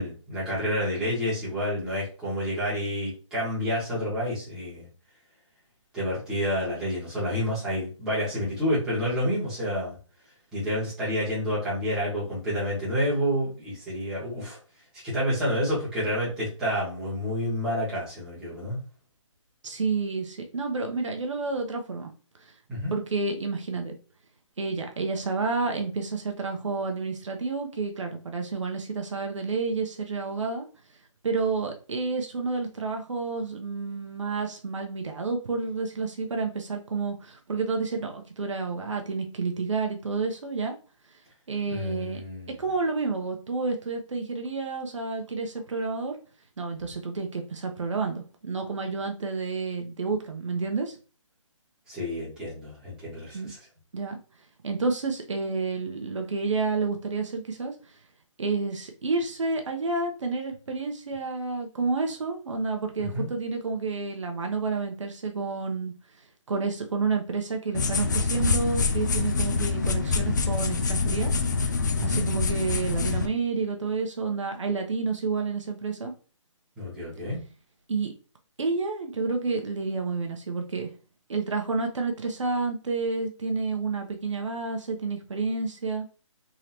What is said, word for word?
La carrera de leyes igual no es como llegar y cambiarse a otro país. Y de partida las leyes no son las mismas, hay varias similitudes, pero no es lo mismo. O sea, literalmente estaría yendo a cambiar algo completamente nuevo y sería, uff, si es que está pensando en eso porque realmente está muy, muy mal acá, si no me equivoco, ¿no? Sí, sí. No, pero mira, yo lo veo de otra forma. Ujú, Porque imagínate, ella, ella se va, empieza a hacer trabajo administrativo, que claro, para eso igual necesita saber de leyes, ser abogada, pero es uno de los trabajos más mal mirados, por decirlo así, para empezar como, porque todos dicen, no, que tú eres abogada, tienes que litigar y todo eso, ¿ya? Eh, es mm, como lo mismo, como tú estudiaste ingeniería, o sea, quieres ser programador, no, entonces tú tienes que empezar programando, no como ayudante de, de bootcamp, ¿me entiendes? sí, entiendo, entiendo la Mm, sensación. Ya. Entonces, eh, lo que ella le gustaría hacer quizás es irse allá, tener experiencia como eso, onda, porque Ujú. justo tiene como que la mano para meterse con, con eso, con una empresa que le están ofreciendo, que tiene como que conexiones con extranjería, así como que Latinoamérica, todo eso, onda, hay latinos igual en esa empresa. Ok, ok. Y ella, yo creo que le iría muy bien así, porque el trabajo no es tan estresante, tiene una pequeña base, tiene experiencia.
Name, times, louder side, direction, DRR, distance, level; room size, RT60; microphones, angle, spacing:
voice 1, 0.0-4.9 5.9-9.9 10.5-14.6 15.0-18.8 22.7-22.9 41.7-42.5 51.9-53.6 63.0-63.3 71.9-72.2 76.8-77.4, equal, 5° right, -10 dB, 1.5 m, -29 dB
voice 2, 19.6-22.1 22.4-22.5 22.9-23.9 24.6-30.7 31.2-40.7 41.5-42.2 42.5-46.2 46.6-51.0 53.3-53.5 53.9-54.2 54.6-58.0 58.4-65.9 66.5-71.3 72.0-76.1 77.9-78.1 78.6-80.9 81.3-86.1, right 4 dB, 70° right, 4 dB, 0.9 m, -30 dB
sound 1, 67.7-73.3, left 4 dB, 35° left, 0.4 m, -25 dB
3.7 x 3.2 x 2.9 m, 0.36 s
hypercardioid pair, 170°, 17 cm